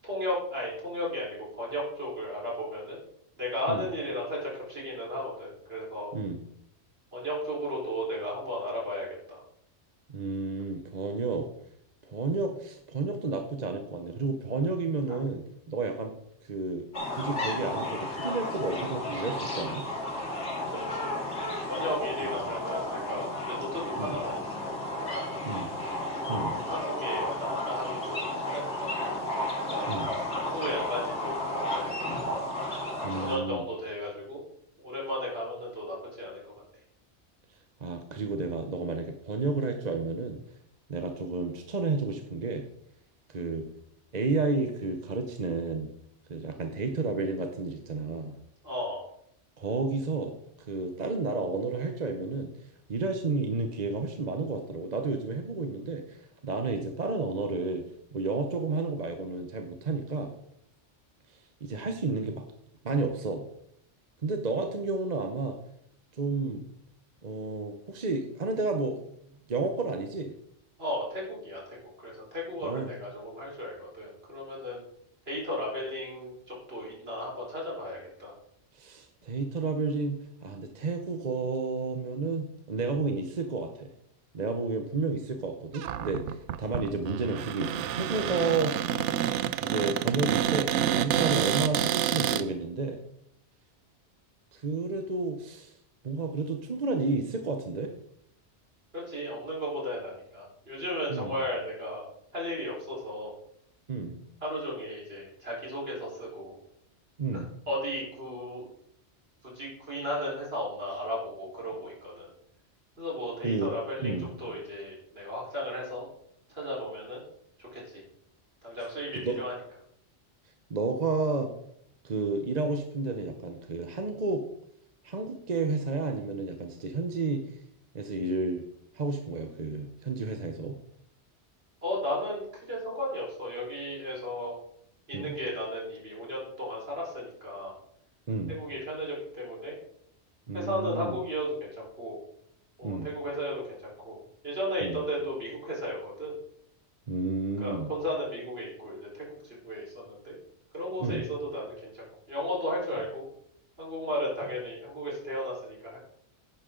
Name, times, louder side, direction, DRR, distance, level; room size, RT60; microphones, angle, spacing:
voice 1, 0.0-3.0 3.4-6.1 7.1-9.4 15.1-15.2 20.7-21.1 21.7-25.5 26.2-29.2 29.5-32.3 33.0-34.4 34.8-36.4 48.6-49.1 70.8-71.8 72.0-74.8 75.3-78.3 98.9-102.1 102.3-103.3 104.4-106.6 107.3-108.7 109.4-112.3 113.0-116.1 116.5-117.2 117.6-118.0 118.6-119.6 131.8-132.4 132.7-134.6 135.1-137.7 138.5-139.8 140.5-142.2 142.8-146.4 147.6-150.4 150.7-153.2 153.8-156.0, equal, 60° right, -4 dB, 4.7 m, -35 dB
voice 2, 10.1-11.5 12.0-16.1 16.4-16.9 17.1-19.8 22.4-22.5 24.0-24.2 25.4-25.8 26.3-26.6 29.9-30.1 33.0-33.6 37.8-40.4 40.9-42.6 43.3-43.7 44.1-45.9 46.3-48.3 49.6-50.3 50.7-52.5 52.9-57.8 58.1-60.3 61.3-62.4 62.8-63.5 64.2-65.6 66.1-66.6 67.2-69.0 69.5-70.3 72.6-72.9 78.7-83.9 84.3-88.8 89.6-93.0 94.5-95.7 96.0-97.9 101.1-101.4 103.9-104.2 107.2-107.5 113.4-113.7 114.0-114.3 118.8-118.9 119.2-119.4 120.7-121.5 122.0-124.4 125.0-127.4 127.9-128.6 128.9-130.8 135.1-135.3 138.3-138.6 140.5-141.2 142.8-143.1 144.8-145.0 147.1-147.9 151.0-151.3, right 3 dB, 40° right, 5 dB, 1.0 m, -31 dB
sound 1, 16.9-33.4, left 1 dB, 80° left, 3.2 m, -33 dB
Cupboard open or close, 85.7-92.4, right 10 dB, 85° right, 0.9 m, -28 dB
10.5 x 10.0 x 3.8 m, 0.71 s
omnidirectional pair, 1.2 m